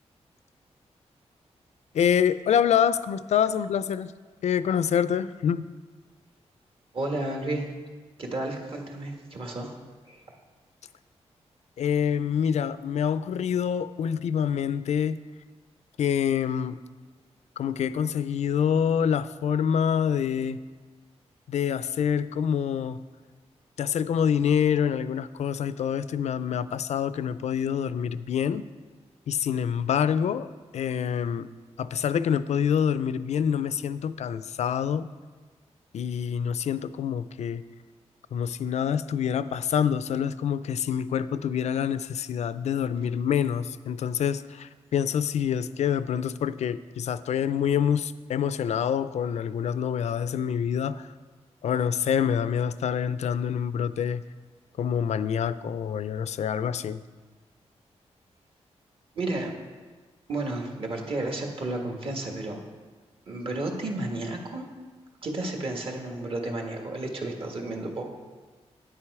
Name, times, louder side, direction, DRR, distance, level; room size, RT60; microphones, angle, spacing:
voice 1, 1.9-4.1 4.4-5.6 11.8-15.2 16.0-16.8 17.6-20.6 21.5-23.0 23.8-28.6 29.3-31.5 31.8-35.1 35.9-37.6 38.3-51.1 51.6-54.2 54.8-57.0, left 8 dB, 80° left, 15 dB, 0.4 m, -26 dB
voice 2, 6.9-7.7 8.2-9.7 10.1-10.2 59.1-59.5 60.3-62.6 63.3-64.6 65.2-68.1, right 2 dB, 50° right, 2 dB, 1.6 m, -32 dB
9.8 x 8.8 x 4.8 m, 1.4 s
wide cardioid pair, 125°, 12 cm